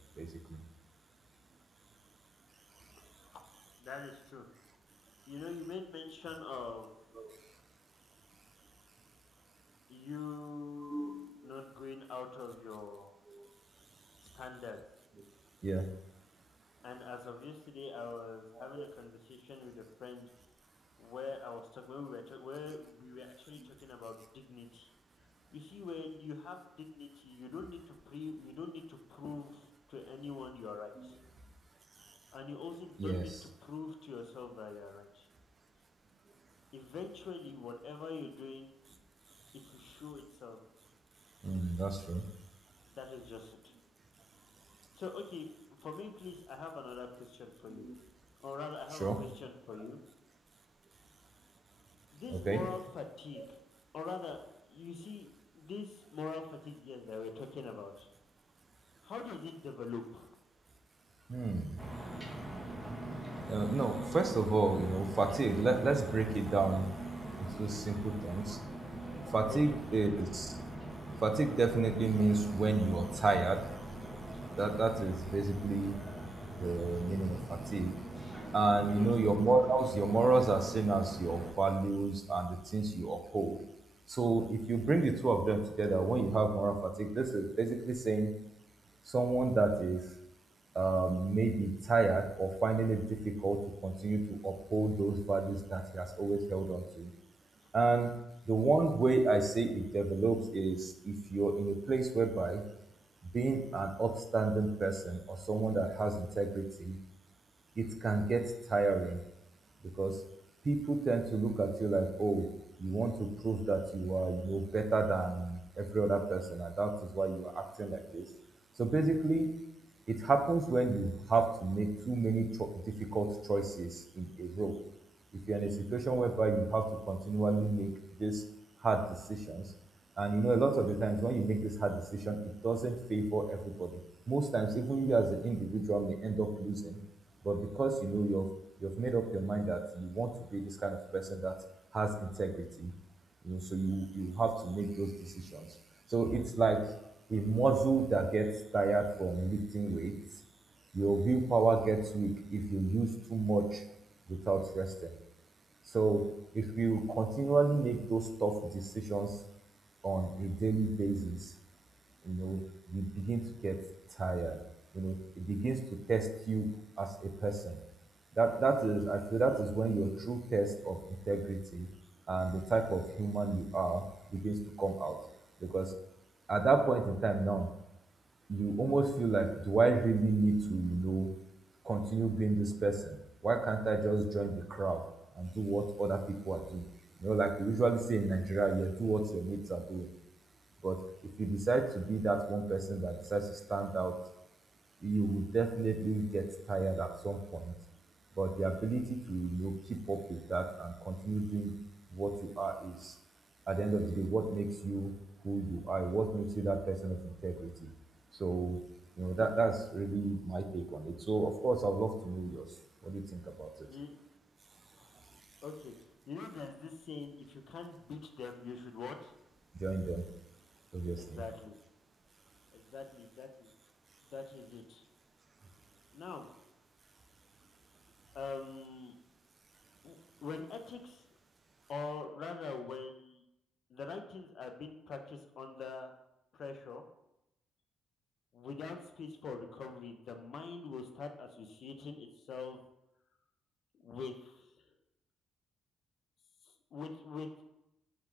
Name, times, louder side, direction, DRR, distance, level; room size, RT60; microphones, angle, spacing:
voice 1, 0.2-0.6 7.2-7.3 10.8-11.4 13.3-13.4 15.6-15.9 18.8-18.9 31.0-31.1 33.0-33.2 41.4-42.2 47.7-47.9 49.0-49.2 52.5-52.6 53.4-53.5 61.3-61.7 63.5-66.9 67.4-68.6 69.3-70.5 71.2-73.7 74.6-75.9 76.6-77.9 78.5-83.6 84.1-88.3 89.1-90.1 90.8-97.1 97.7-98.2 98.5-102.6 103.3-107.0 107.8-109.2 110.0-110.2 110.6-112.5 112.8-118.2 118.8-119.5 120.1-124.7 125.5-127.9 128.2-128.4 128.8-129.6 130.2-134.0 134.3-137.0 137.4-138.5 138.8-141.6 141.9-142.9 143.4-145.7 146.1-146.9 147.3-150.1 150.9-153.8 154.3-155.1 155.9-156.3 156.5-159.4 160.0-161.5 162.2-162.6 162.9-163.8 164.2-164.6 164.9-165.8 166.1-167.8 168.4-171.9 172.3-174.0 174.3-175.2 175.6-175.9 176.5-177.7 178.5-181.3 181.8-183.2 183.4-185.0 185.4-186.8 187.2-190.1 190.8-191.0 191.4-194.2 195.0-197.7 198.4-201.8 202.1-203.1 203.7-205.1 205.4-207.9 208.4-208.8 209.2-212.7 213.0-213.7 219.8-220.3 220.9-221.4, right 3 dB, 35° right, 6 dB, 0.4 m, -31 dB
voice 2, 3.8-4.5 5.3-6.9 9.9-11.1 11.4-13.1 14.3-14.8 16.8-20.3 21.0-24.9 25.5-31.2 32.3-35.3 36.7-38.7 39.6-40.6 42.9-43.7 45.0-45.5 45.8-47.9 48.4-50.0 52.1-53.6 53.9-54.4 54.7-55.3 55.5-58.1 59.0-60.3 69.5-70.4 79.0-79.2 213.9-214.2 215.0-215.1 215.6-215.9 216.3-219.3 221.1-221.8 222.7-223.7 224.3-225.0 226.1-226.5 228.3-229.1 230.0-230.2 230.4-231.2 231.9-233.4 233.9-236.1 236.5-237.0 238.5-242.8 243.9-244.7 246.9-247.5, left 4 dB, 60° left, 6 dB, 0.4 m, -45 dB
sound 1, 61.8-81.5, right 1 dB, 10° right, 0.7 m, -43 dB
3.6 x 2.3 x 4.4 m, 0.87 s
cardioid pair, 90°, 0 cm